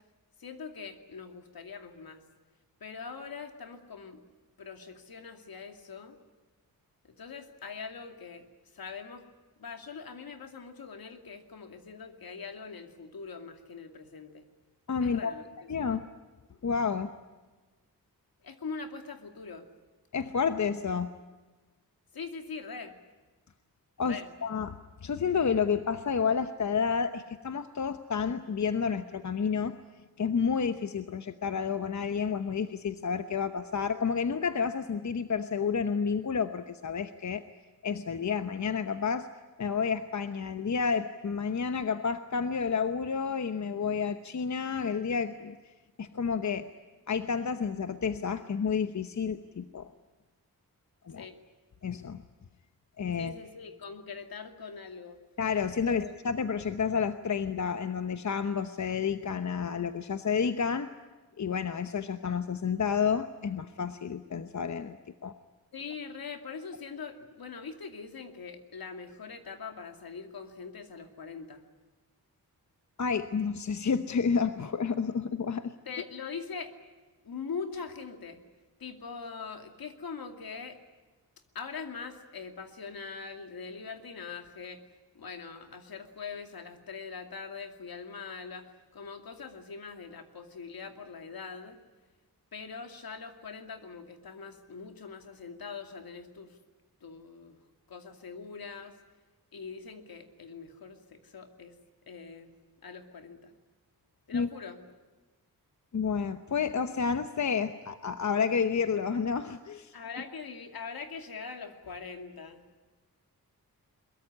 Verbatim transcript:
siento que nos gustaríamos más, pero ahora estamos con proyección hacia eso, entonces hay algo que sabemos, va, yo, a mí me pasa mucho con él, que es como que siento que hay algo en el futuro más que en el presente. Ah, es mira, raro ¿en eso. serio? Wow. Es como una apuesta a futuro. Es fuerte eso. Sí, sí, sí, re, O re. sea, yo siento que lo que pasa igual a esta edad es que estamos todos tan viendo nuestro camino que es muy difícil proyectar algo con alguien o es muy difícil saber qué va a pasar. Como que nunca te vas a sentir hiper seguro en un vínculo porque sabes que eso, el día de mañana capaz me voy a España, el día de mañana capaz cambio de laburo y me voy a China, el día de- es como que hay tantas incertezas que es muy difícil, tipo, como Sí, eso. sí, Eh, sí, sí, concretar con algo. Claro, siento que si ya te proyectas a los treinta, en donde ya ambos se dedican a lo que ya se dedican, y bueno, eso ya está más asentado, es más fácil pensar en tipo, Sí, re, por eso siento, bueno, viste que dicen que la mejor etapa para salir con gente es a los cuarenta. ay, no sé si estoy de acuerdo igual. Te lo dice mucha gente, tipo, que es como que ahora es más eh, pasional, de libertinaje. Bueno, ayer jueves a las tres de la tarde fui al Mala, como cosas así más de la posibilidad por la edad. Pero ya a los cuarenta como que estás más, mucho más asentado, ya tenés tus, tus cosas seguras y dicen que el mejor sexo es eh, a los cuarenta. Te lo juro. Bueno, pues, o sea, no sé, a- a- habrá que vivirlo, ¿no? Habrá que, vivi- habrá que llegar a los cuarenta.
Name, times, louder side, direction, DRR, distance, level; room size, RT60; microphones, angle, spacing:
voice 1, 0.4-2.2 2.8-4.2 4.6-6.2 7.0-8.5 8.7-9.3 9.6-14.5 15.0-16.0 18.4-19.7 22.1-23.0 24.0-24.3 51.2-51.4 53.2-55.2 55.9-56.2 65.7-71.6 75.8-76.7 77.2-78.4 78.8-80.8 81.5-84.8 85.1-91.8 92.5-96.6 97.0-97.6 97.9-98.9 99.5-101.8 102.0-102.5 102.8-103.5 104.3-104.8 109.9-112.6, left 5 dB, 75° left, 6 dB, 2.5 m, -42 dB
voice 2, 14.9-15.3 15.7-16.1 16.6-17.1 20.1-21.1 24.0-24.8 25.0-29.8 30.2-37.4 37.8-39.3 39.6-45.6 46.0-46.7 47.1-49.9 51.0-51.3 51.8-52.2 53.0-53.3 55.4-60.9 61.4-65.0 65.2-65.3 73.0-75.7 104.3-104.5 105.9-109.9, left 6 dB, 50° left, 9 dB, 1.0 m, -30 dB
22.5 x 22.0 x 9.8 m, 1.2 s
wide cardioid pair, 115°, 36 cm